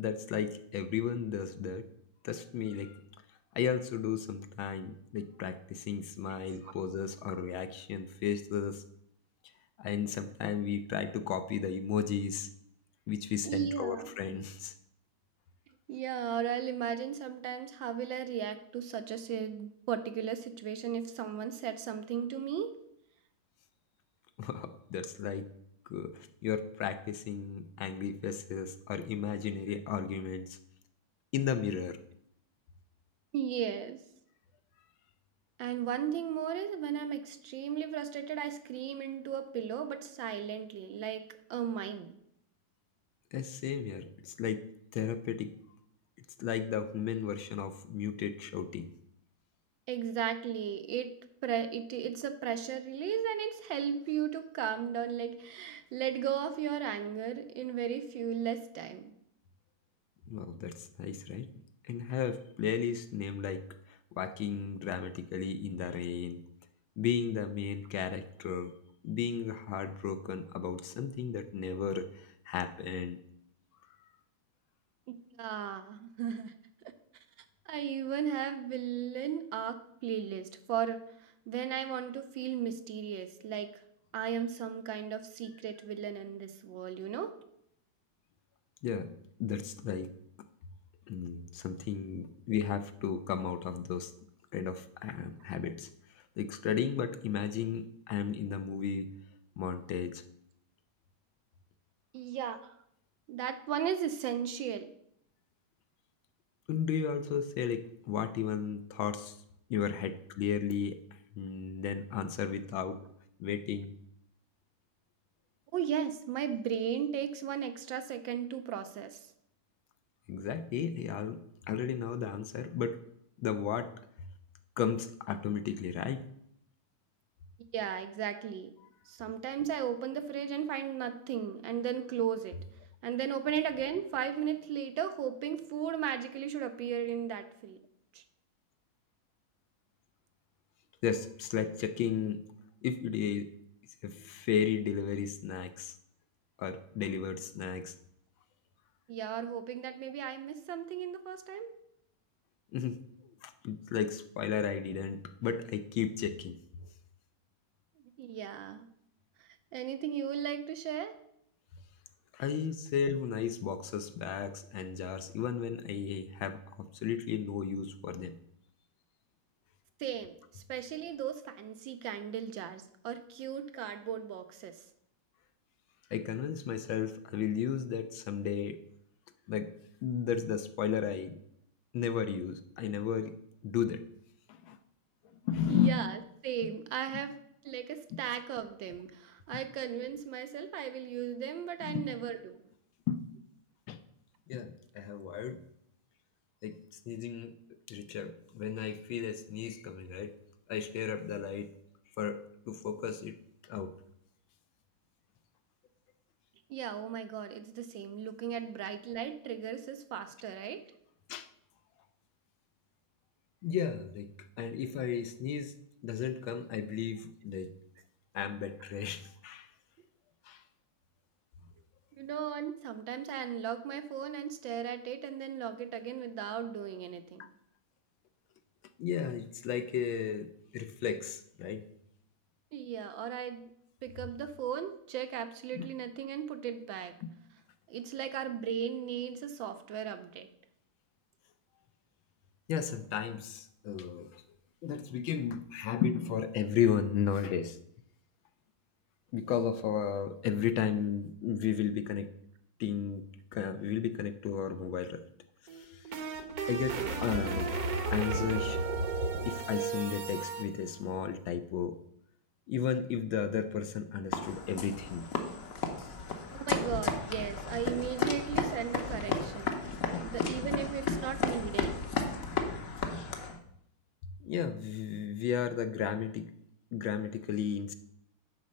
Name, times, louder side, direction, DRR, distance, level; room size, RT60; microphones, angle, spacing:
voice 1, 0.0-1.9 2.2-3.0 3.5-8.8 9.8-12.5 13.1-14.7 24.4-25.5 25.9-30.6 31.3-32.0 43.3-44.6 44.9-45.5 46.4-48.9 60.3-61.5 61.9-63.6 63.9-66.4 67.0-68.7 69.0-73.2 88.8-89.1 89.4-90.1 91.1-94.1 94.5-95.9 96.4-99.1 99.6-100.2 106.7-109.3 109.7-111.0 111.4-113.0 113.4-113.9 120.3-121.4 121.7-123.0 123.4-123.9 124.8-126.2 141.0-142.4 142.8-143.5 144.0-146.0 146.6-147.9 152.7-153.0 153.4-156.6 162.3-168.4 176.1-178.8 179.5-179.7 180.0-181.4 181.9-183.4 183.6-184.0 184.5-184.8 185.4-186.0 187.1-187.2 189.5-189.6 191.8-192.1 193.1-193.2 193.9-194.0 194.5-195.6 196.6-196.8 197.1-197.5 197.9-200.3 200.7-201.7 202.2-202.4 202.7-203.4 203.6-203.9 211.3-211.5 213.6-214.3 214.6-215.7 216.0-217.7 218.3-219.7 220.5-220.6 227.4-227.5 229.0-231.9 235.7-235.9 237.2-237.3 242.7-244.4 244.8-247.8 249.3-252.3 252.8-253.2 253.5-255.2 255.7-256.1 256.7-257.7 258.1-258.8 259.5-262.0 262.7-265.3 270.1-270.3 270.6-270.7 271.1-271.2 274.2-276.5 276.9-277.9, left 8 dB, 75° left, 11 dB, 1.4 m, -34 dB
voice 2, 13.4-14.1 15.9-22.8 33.3-34.0 35.6-42.2 49.9-51.1 51.4-59.1 75.1-76.5 77.7-83.8 84.1-87.3 102.1-102.7 103.3-104.9 115.7-119.3 127.7-128.7 129.1-132.6 133.0-137.8 138.1-138.2 149.1-151.8 158.2-158.9 159.7-161.2 170.0-174.8 185.7-187.4 187.6-192.6 206.7-210.8 222.2-227.5 232.7-233.7 234.0-237.1 237.9-240.5 257.1-257.4 266.3-269.8 270.2-272.0, right 9 dB, 75° right, 10 dB, 1.3 m, -36 dB
sound 1, 255.7-260.6, right 3 dB, 55° right, 1.3 m, -33 dB
sound 2, 264.3-273.6, left 4 dB, 50° left, 1.1 m, -34 dB
9.6 x 4.2 x 6.3 m, 0.72 s
omnidirectional pair, 2.3 m